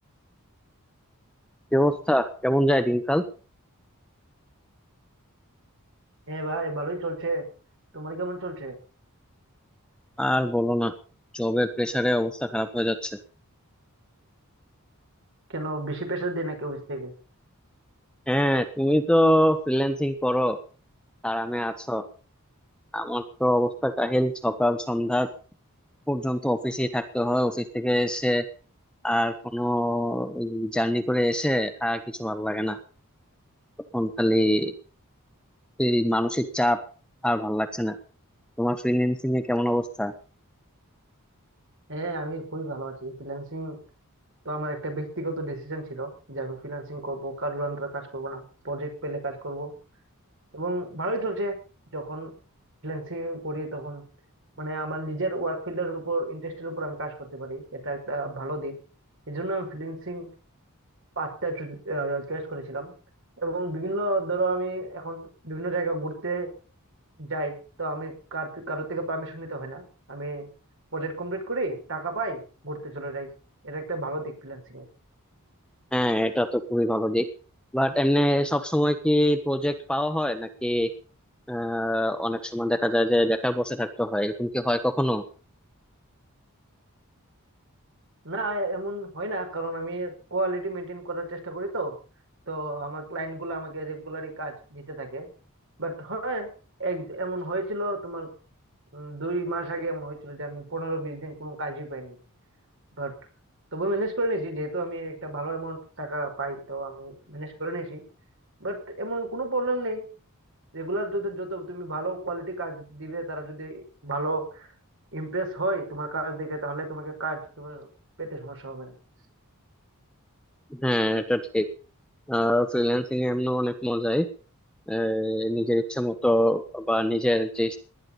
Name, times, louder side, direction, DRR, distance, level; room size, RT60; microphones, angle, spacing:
voice 1, 1.7-3.2 10.2-10.9 11.3-13.2 18.3-20.6 21.2-22.0 22.9-25.3 26.1-28.4 29.0-32.8 33.9-34.8 35.8-36.8 37.2-38.0 38.6-40.1 75.9-77.3 77.7-80.9 81.5-85.2 120.7-121.7 122.3-124.3 124.9-127.8, equal, 5° left, 8 dB, 1.2 m, -24 dB
voice 2, 6.3-7.5 7.9-8.8 15.5-17.1 41.9-43.8 44.4-49.7 50.5-51.6 51.9-52.3 52.8-54.0 54.6-58.8 59.3-60.3 61.2-62.9 63.4-66.5 67.2-70.5 70.9-73.3 73.6-74.9 88.2-91.9 92.5-95.3 95.8-96.5 96.8-98.3 98.9-102.2 102.9-103.1 103.7-108.0 108.6-110.0 110.7-114.7 115.1-117.9 118.2-118.9, right 2 dB, 60° right, 5 dB, 5.6 m, -32 dB
19.5 x 11.5 x 5.5 m, 0.38 s
head